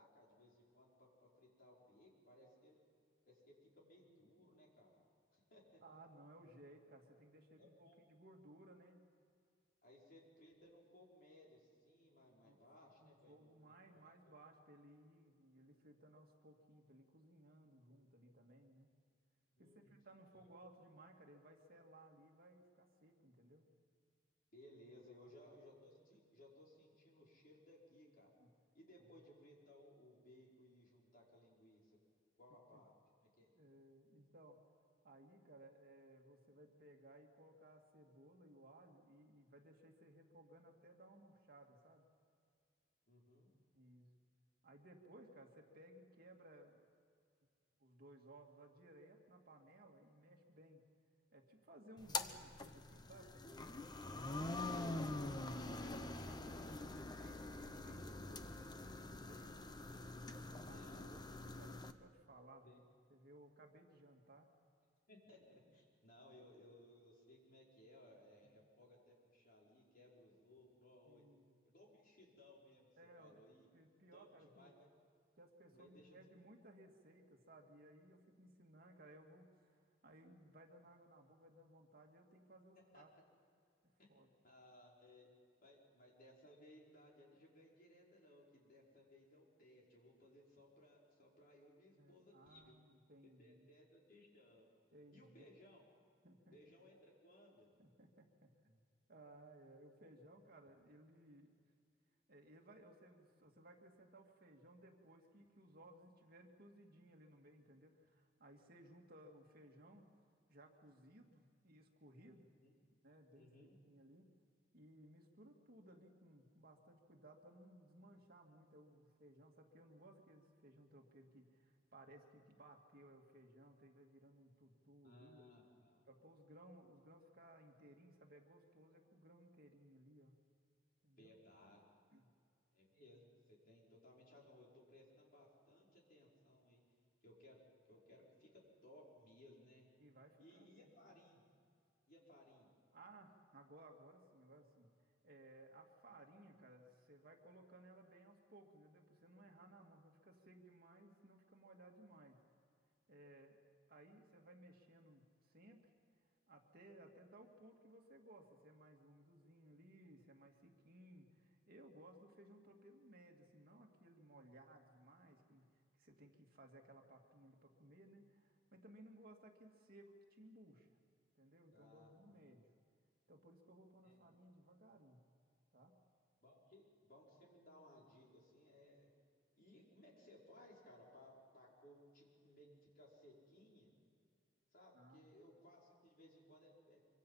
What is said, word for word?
cara, de vez em quando pra, pra fritar o bacon, parece que, parece que fica meio duro, né, cara? Ah, não é o jeito, cara. Você tem que deixar ele com um pouquinho de gordura, né? Aí você frita no fogo médio, assim, mais, mais baixo, né? No Pra ele fogo não mais, queimar mais muito. baixo, para ele ir ele fritando aos pouquinhos, para ele ir cozinhando junto ali também, né? Porque se você fritar no fogo alto demais, cara, ele vai selar ali e vai ficar seco, entendeu? Beleza, eu já, eu já tô, sen- já tô sentindo o cheiro daqui, cara. E depois de fritar o, o bacon e juntar com a linguiça, qual a parte? Como é que é? É, então, aí, cara, é, você vai pegar e colocar a cebola e o alho e, e vai deixar isso aí refogando até dar uma murchada, sabe? Uhum. Isso. Aí depois, cara, você pega e quebra os dois ovos lá direto na panela e mexe bem. É tipo fazer um bolo de milho, assim, sabe? Você mexe bem pra te falar, velho. Sei. Você vê, eu acabei de jantar. Não, eu, eu, eu sei como é que é, ó, é, refoga até murchar ali, quebra os ovos, ó, E igual mexidão mesmo que você é, falou aí, e pior, top cara, demais, que, mas, que as pessoas mas me deixa eu te... pedem muita receita, sabe? E aí eu fico ensinando, cara, eu vou. Aí vai dando água na boca, vai dando vontade, e eu tenho que fazer os pratos. É foda. Ah, é, mas, mas dessa vez não adianta jogar indireta não, que dessa vez é um teste, eu vou fazer só pra, só pra eu e minha É. esposa aqui, viu? Ah, Se der entendi. certo eu te chamo. E o Entendi. feijão? Feijão entra quando? Ah, é. O feijão, cara, ele, é, ele vai, você, você vai acrescentar o feijão depois que, que os ovos estiverem cozidinhos ali no meio, entendeu? Aí você junta o feijão já cozido e escorrido, Uhum, né, bem uhum. sequinho ali, e mistura tudo ali com bastante cuidado para não desmanchar muito é o feijão, sabe? Porque eu não gosto daquele feijão tropeiro que parece que, que bateu é o feijão, então ele vai virando um tutu ali. Ah, tá. Para pôr os grãos, os grãos ficar inteirinhos, sabe? É gostoso, é com o grão inteirinho ali, ó. Entendeu? Verdade. É mesmo, você tem totalmente razão. Eu estou prestando bastante atenção aí, que eu quero que eu quero que fica top mesmo, né? E vai ficar E, e a assim. farinha? E a farinha? Ah, agora, agora sim, agora sim. É, a farinha, cara, você vai colocando ela bem aos poucos, entendeu? Pra você não errar na mão, não fica seco demais, não fica molhado demais. É, aí você vai mexendo sempre até, até dar o ponto que você gosta. Se é mais úmidozinho ali, se é mais sequinho. Eu gosto do feijão tropeiro médio, assim, não aquele molhado demais, que, que você tem que fazer aquela papinha ali para comer, né? Mas também não gosto daquele seco que te embucha, entendeu? Então eu gosto do Ah, médio. Então por isso que eu vou pondo a é. farinha devagarinho, tá? Bom que, bom que você me dá uma dica assim, é. E como é que você faz, cara, para a couve tipo, meio que ficar sequinha, sabe? Porque Ah, eu faço aqui de vez em quando, é, é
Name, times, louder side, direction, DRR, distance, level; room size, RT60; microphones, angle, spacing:
voice 1, 0.0-2.8 3.2-5.1 5.3-5.8 6.4-6.5 7.6-8.0 9.8-13.5 13.9-14.4 19.6-19.9 20.3-20.5 24.5-28.3 28.7-32.0 32.4-32.9 33.4-33.5 43.1-43.5 54.7-55.1 60.6-61.2 62.6-62.8 65.1-71.2 71.7-72.9 73.2-73.7 74.1-74.9 75.7-76.2 82.9-83.0 84.0-84.1 84.4-85.3 85.6-92.7 93.2-94.7 95.1-95.9 96.5-97.7 112.4-112.7 113.3-113.8 125.0-126.1 131.2-131.9 132.7-136.8 137.2-139.9 140.4-141.5 142.1-142.7 171.7-172.1 174.0-174.3 176.4-179.1 179.5-183.9 184.7-187.0, left 1 dB, 50° left, -3 dB, 5.2 m, -64 dB
voice 2, 5.8-9.0 12.4-12.6 13.0-18.9 19.6-23.7 25.2-25.3 28.4-28.5 29.1-29.2 32.7-32.8 33.6-34.6 35.0-42.0 43.7-44.1 44.6-46.9 47.8-50.8 51.3-53.3 56.2-59.5 60.3-62.8 63.1-64.5 68.4-68.7 71.1-71.5 73.0-73.4 73.7-74.7 75.4-83.1 83.8-84.3 92.0-93.7 94.9-95.5 96.2-96.6 97.8-98.8 99.1-101.7 102.3-110.1 110.5-112.5 113.0-114.3 114.7-125.4 126.1-130.4 131.0-131.3 132.1-132.3 140.0-141.2 142.9-144.9 145.2-152.4 153.1-153.6 153.9-155.9 156.5-165.7 166.0-170.9 171.3-172.7 173.3-175.2 175.7-175.9 184.9-185.3, right 1 dB, 55° right, 2 dB, 2.2 m, -62 dB
sound 1, 52.0-61.9, left 2 dB, 25° left, 0.9 m, -45 dB
25.0 x 25.0 x 5.7 m, 2.3 s
head